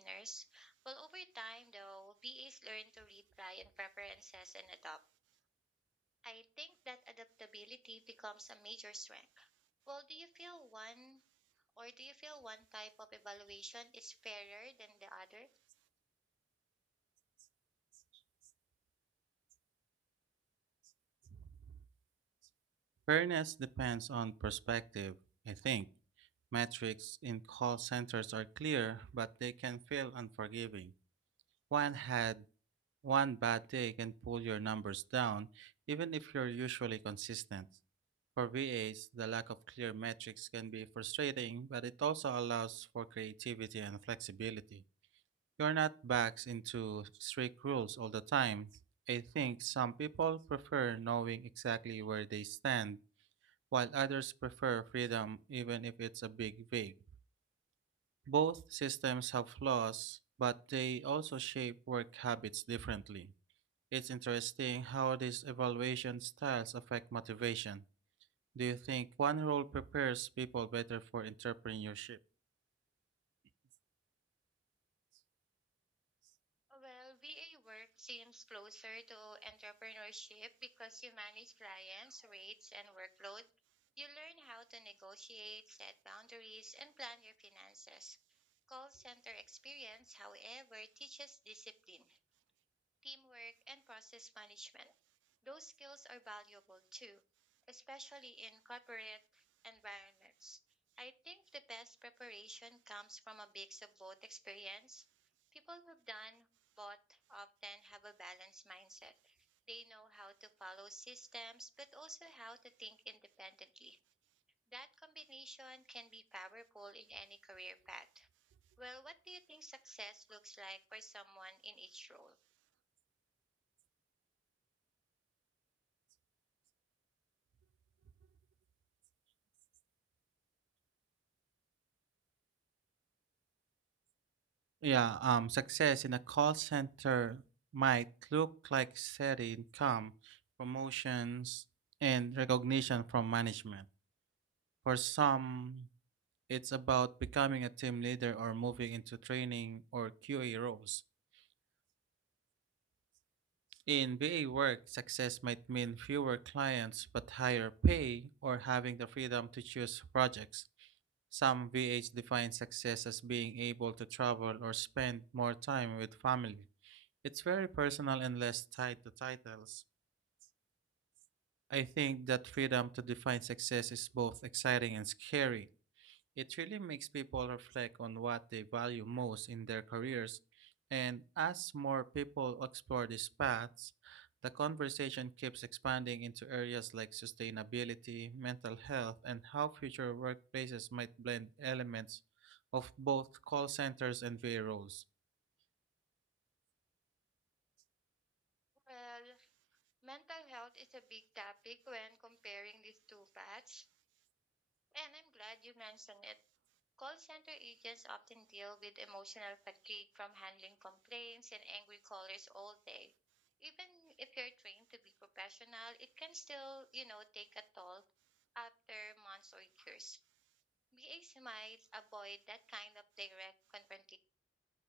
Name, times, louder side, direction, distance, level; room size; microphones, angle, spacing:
voice 1, 0.0-5.0 6.2-9.5 9.9-11.2 11.8-15.5 76.7-83.5 84.0-88.2 88.7-92.2 93.0-94.9 95.4-97.2 97.7-100.6 101.0-105.1 105.5-106.5 106.8-109.4 109.7-114.0 114.7-118.3 118.8-122.4 198.9-199.5 200.0-203.9 204.9-206.4 207.0-213.1 213.6-218.0 218.5-220.2 220.9-224.2, right 1 dB, 5° right, 0.5 m, -52 dB
voice 2, 23.1-25.1 25.5-25.9 26.5-30.9 31.7-32.4 33.0-37.7 38.4-44.8 45.6-48.7 49.1-53.0 53.7-56.9 58.3-63.3 63.9-67.8 68.6-72.2 134.8-137.4 137.7-138.0 138.3-141.6 142.0-143.8 144.9-145.9 146.5-151.0 153.9-160.6 161.3-167.0 167.3-169.8 171.7-175.7 176.0-180.4 180.9-184.3 184.5-192.2 192.7-195.0, right 8 dB, 80° right, 0.3 m, -37 dB
6.2 x 4.4 x 5.0 m
head